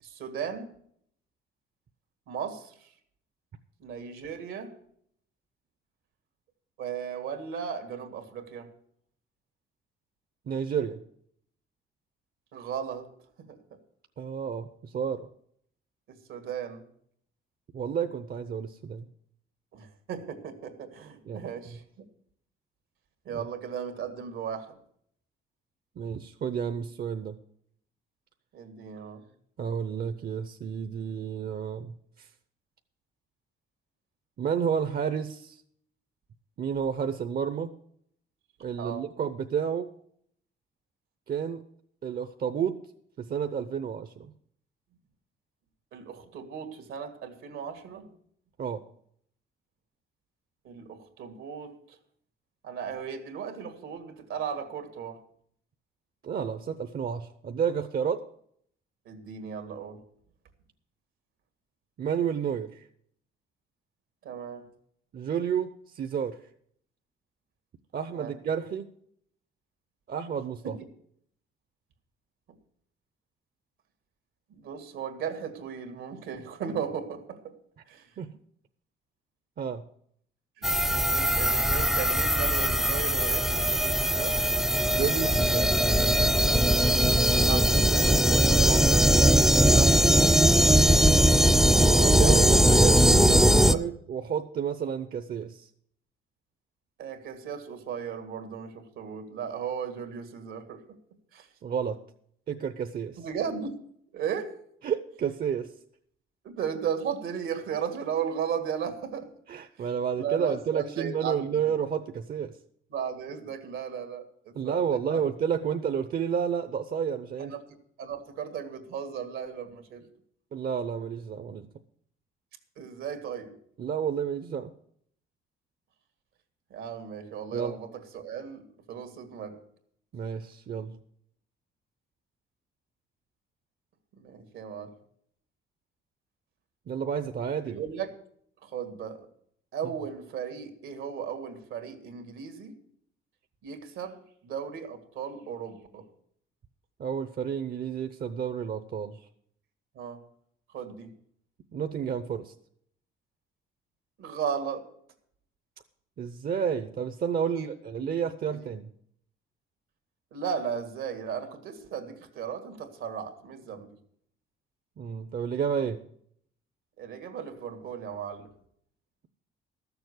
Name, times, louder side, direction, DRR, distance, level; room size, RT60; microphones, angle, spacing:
voice 1, 0.0-0.7 2.3-2.9 3.8-4.8 6.8-8.7 12.5-13.8 16.1-16.8 19.7-22.1 23.3-24.8 28.5-29.3 38.8-39.1 45.9-48.1 50.6-52.0 52.6-55.2 59.1-60.0 64.2-64.7 68.1-68.4 70.6-70.9 74.5-77.5 77.9-78.1 80.6-84.5 87.2-90.8 92.1-92.5 93.6-93.8 97.0-101.0 101.3-101.5 103.2-103.8 104.1-104.6 106.4-109.3 109.8-111.7 112.9-115.2 117.4-117.6 118.0-120.1 122.8-123.5 126.7-129.6 134.1-134.9 137.7-138.1 138.6-139.3 139.7-142.8 143.6-146.1 149.9-150.2 150.7-151.1 154.2-154.9 157.5-157.7 158.0-158.2 158.5-158.6 160.3-164.0 167.0-168.5, right 7 dB, 85° right, 6 dB, 1.8 m, -36 dB
voice 2, 10.5-11.0 14.2-15.3 17.7-19.1 21.3-21.5 23.3-23.4 26.0-27.4 29.6-32.3 34.4-35.6 36.6-37.8 38.6-39.9 41.3-41.6 42.0-42.8 43.2-44.3 48.6-48.9 56.2-58.3 62.0-62.8 65.1-66.4 67.9-68.9 70.1-70.8 78.2-78.3 79.6-79.9 84.8-85.7 91.6-95.7 101.6-102.0 102.5-103.2 104.8-105.7 109.5-112.5 114.6-117.5 120.5-121.7 123.8-124.7 127.5-127.7 130.1-131.0 136.9-137.8 147.0-149.3 151.7-152.5 156.2-158.9 165.0-166.0, right 7 dB, 50° right, 8 dB, 0.7 m, -31 dB
sound 1, 80.6-93.7, equal, ahead, 0.5 m, -20 dB
13.0 x 7.0 x 8.0 m, 0.67 s
cardioid pair, 90°, 20 cm